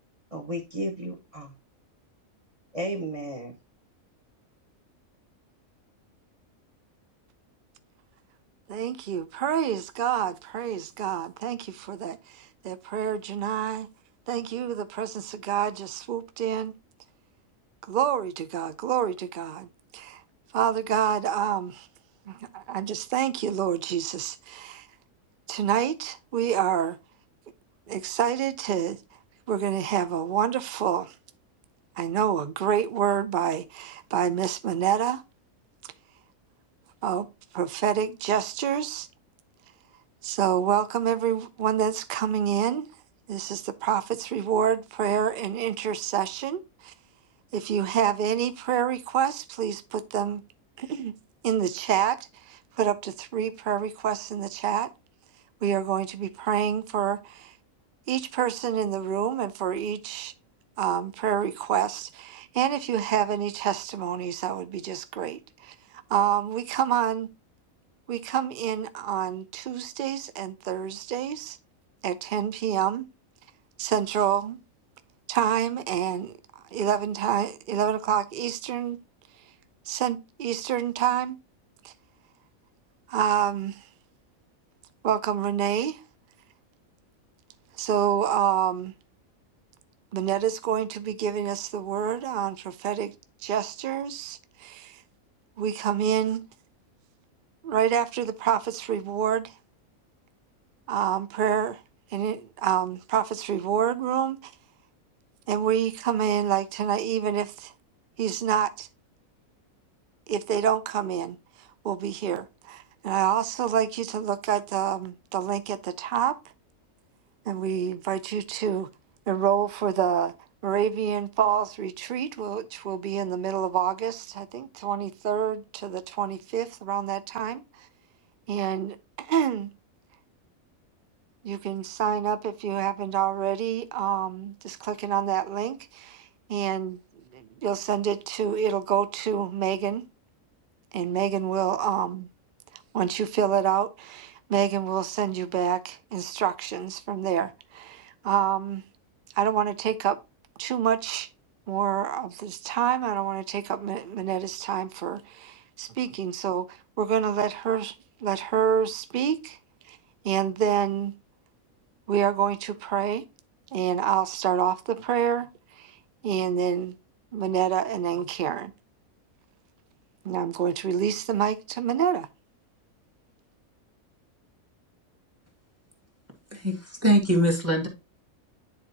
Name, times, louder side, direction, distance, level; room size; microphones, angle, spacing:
voice 1, 0.3-1.5 2.7-3.5, right 1 dB, 25° right, 1.2 m, -33 dB
voice 2, 8.7-13.9 14.3-16.7 17.9-19.7 19.9-20.2 20.5-21.9 22.3-24.9 25.5-27.0 27.9-29.0 29.5-31.1 32.0-35.2 37.0-37.3 37.5-39.1 40.2-42.9 43.3-46.9 47.5-50.4 50.8-51.1 51.4-52.2 52.5-54.9 55.6-57.5 58.1-60.3 60.8-65.7 66.1-67.3 68.1-71.6 72.0-73.1 73.8-74.6 75.3-76.3 76.7-79.0 79.9-81.4 81.8-81.9 83.1-83.8 85.0-86.0 87.8-88.9 90.1-93.1 93.4-95.0 95.6-96.4 97.6-99.5 100.9-101.8 102.1-104.5 105.5-107.7 108.2-108.9 110.3-111.4 111.8-116.4 117.5-118.9 119.3-120.3 120.6-127.6 128.5-129.7 131.4-136.2 136.5-137.0 137.3-140.0 140.9-142.3 142.9-148.8 149.4-150.2 150.6-151.3 151.7-156.7 157.0-157.9 158.2-159.6 159.9-160.0 160.2-161.1 162.1-163.2 163.7-165.5 165.8-165.9 166.2-167.0 167.3-168.7 170.2-172.3, right 9 dB, 65° right, 0.5 m, -27 dB
voice 3, 176.5-177.9, equal, 10° right, 1.5 m, -22 dB
9.8 x 4.2 x 2.7 m
omnidirectional pair, 1.5 m